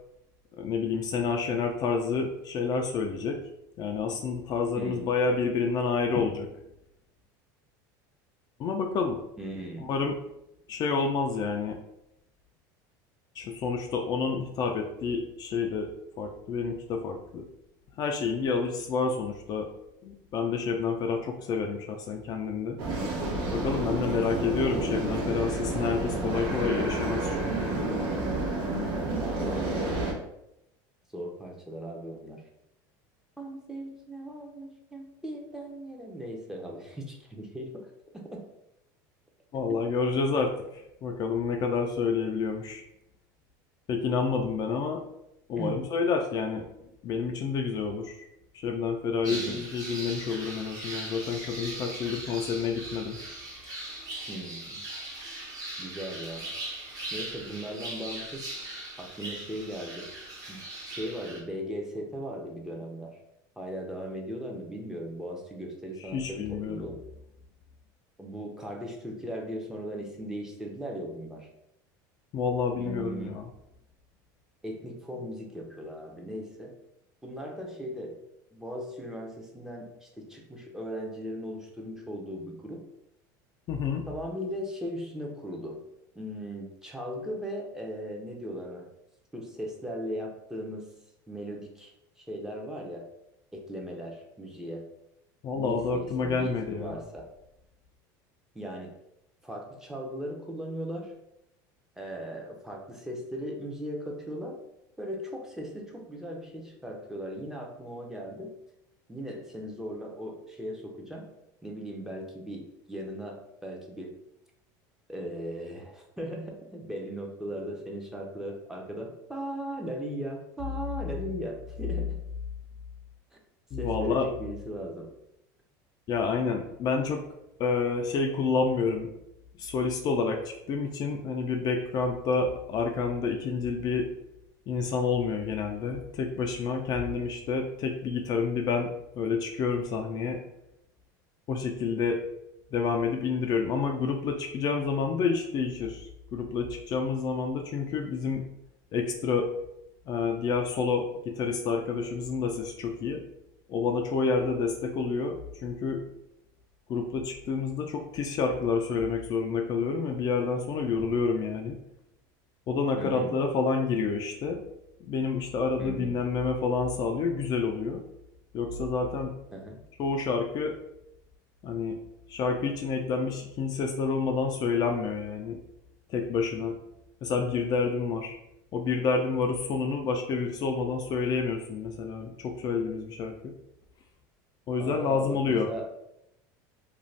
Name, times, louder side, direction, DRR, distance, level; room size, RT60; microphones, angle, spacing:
voice 1, 0.6-3.4 3.8-6.5 8.6-9.2 9.8-10.2 10.7-11.8 13.4-15.9 16.2-17.5 18.0-19.7 20.0-22.8 23.5-27.7 39.5-42.8 43.9-45.0 45.5-46.7 47.0-48.3 48.5-53.2 66.1-66.8 72.3-73.5 83.7-84.1 95.4-97.0 123.7-124.3 126.1-127.2 127.6-129.1 129.6-134.1 134.7-140.4 141.5-142.2 142.7-148.5 148.9-149.5 150.1-153.2 153.7-156.0 156.9-161.8 162.7-164.6 165.0-168.0 168.5-169.3 170.0-170.8 171.6-172.0 172.3-175.6 176.1-176.8 177.2-178.4 178.7-183.5 184.7-185.7, left 5 dB, 40° left, 3 dB, 0.3 m, -29 dB
voice 2, 4.7-5.2 9.4-9.9 24.1-24.4 29.2-29.7 31.1-32.4 33.4-37.9 38.1-38.4 45.6-45.8 49.3-49.6 54.3-54.8 55.8-56.5 57.1-58.5 59.0-60.1 60.5-63.2 63.6-67.0 68.2-71.5 72.8-73.3 74.6-76.7 77.2-78.2 78.5-82.9 84.0-85.8 86.1-88.9 89.3-90.9 91.3-93.1 93.5-94.9 95.5-97.3 98.5-99.0 99.4-101.1 102.0-104.6 105.0-108.5 109.1-111.3 111.6-114.2 115.1-122.2 123.8-125.1 163.0-163.4 165.8-166.2 169.5-169.8 184.8-185.9, equal, 5° right, 0 dB, 0.6 m, -38 dB
sound 1, 22.8-30.1, right 2 dB, 65° right, 0.8 m, -30 dB
sound 2, 49.2-61.4, right 1 dB, 35° right, 0.9 m, -39 dB
2.5 x 2.2 x 3.2 m, 0.82 s
supercardioid pair, 110°, 10 cm